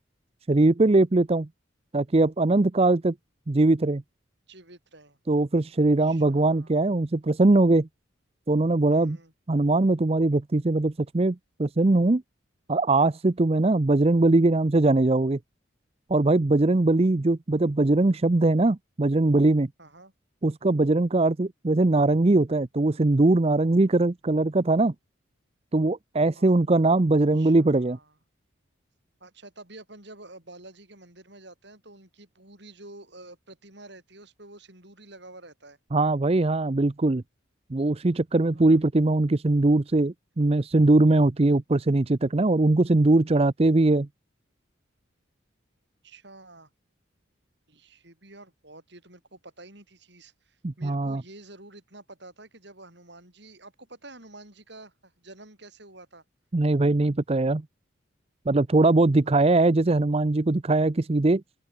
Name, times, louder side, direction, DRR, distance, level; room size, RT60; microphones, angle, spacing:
voice 1, 0.5-1.5 1.9-3.1 3.5-4.0 5.3-7.9 8.5-9.2 9.5-12.2 12.7-15.4 16.1-19.7 20.4-24.9 25.7-28.0 35.9-37.2 37.7-44.1 50.6-51.2 56.5-57.6 58.5-61.4, right 2 dB, 30° right, 0.6 m, -21 dB
voice 2, 4.5-5.2 6.0-6.7 8.9-9.3 19.8-20.1 26.3-26.5 27.4-28.1 29.2-35.8 38.5-38.8 46.0-46.7 47.7-56.2 59.3-59.5, right 2 dB, 60° right, 7.3 m, -49 dB
open air
head